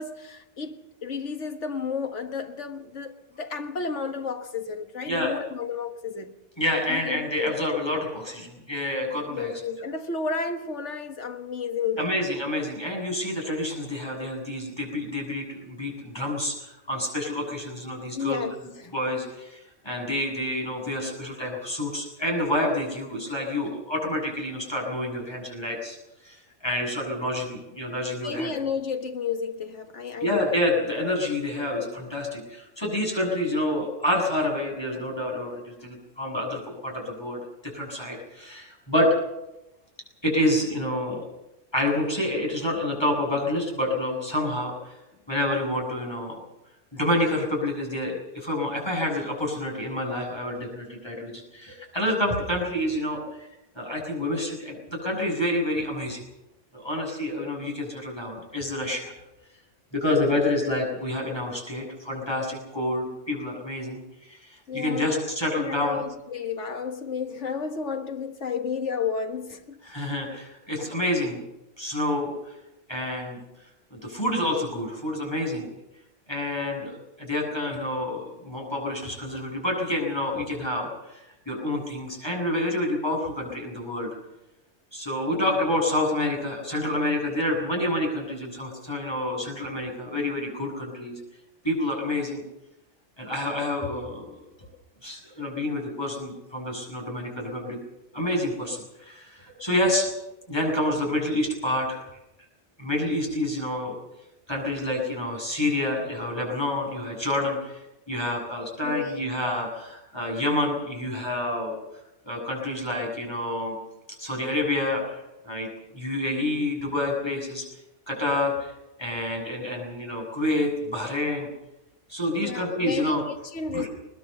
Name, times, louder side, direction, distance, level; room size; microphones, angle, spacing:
voice 1, 0.0-6.3 6.9-7.5 9.3-12.1 18.1-18.6 28.2-30.5 64.7-69.8 108.8-109.3 122.4-123.9, left 5 dB, 85° left, 1.8 m, -32 dB
voice 2, 6.6-9.5 12.0-18.4 18.9-26.0 26.2-28.5 30.2-39.1 40.2-41.3 41.7-44.7 45.3-46.4 46.9-53.5 53.7-56.2 56.7-59.1 59.9-66.0 69.8-71.4 71.8-72.5 72.9-73.4 73.9-75.7 76.3-84.1 84.9-91.1 91.6-92.4 93.2-94.4 95.0-97.8 98.1-100.1 100.5-102.0 102.8-103.9 104.5-107.8 108.1-111.8 112.2-113.8 114.2-115.7 115.9-117.6 118.1-118.7 119.0-121.5 122.1-123.2 123.7-123.9, left 1 dB, 20° left, 7.5 m, -28 dB
21.5 x 20.0 x 6.9 m
omnidirectional pair, 1.2 m